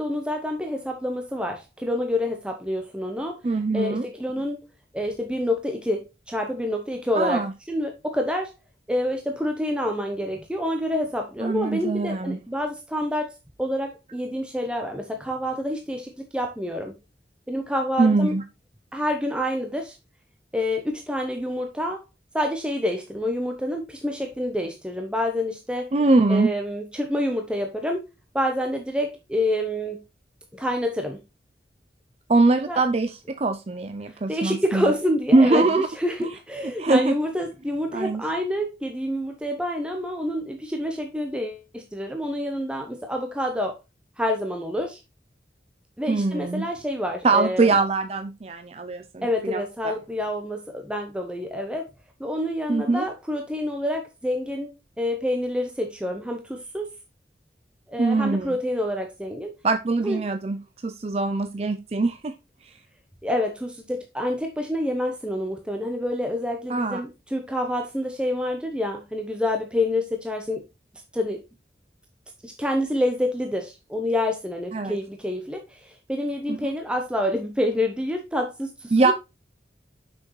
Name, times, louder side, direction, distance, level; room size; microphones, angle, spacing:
voice 1, 0.0-3.4 3.7-4.6 4.9-8.5 8.9-13.3 13.6-16.9 17.5-18.4 18.9-20.0 20.5-22.0 22.3-25.9 26.3-28.0 28.3-30.0 30.5-31.2 32.7-32.8 34.0-35.6 36.0-43.8 44.2-45.0 46.0-47.8 49.2-51.9 52.2-54.7 55.0-56.9 57.9-59.5 60.0-60.2 63.2-70.6 71.1-71.4 72.4-79.1, left 1 dB, 5° right, 0.8 m, -27 dB
voice 2, 3.4-4.1 7.2-7.5 11.4-12.4 18.0-18.4 25.9-26.5 32.3-34.9 35.3-35.9 36.2-36.3 36.8-37.1 37.9-38.2 46.1-46.7 47.2-49.6 52.7-53.1 58.0-58.6 59.6-62.3 66.7-67.0 74.7-75.0 76.5-76.7 78.9-79.1, right 3 dB, 35° right, 0.4 m, -22 dB
7.6 x 6.1 x 3.1 m
head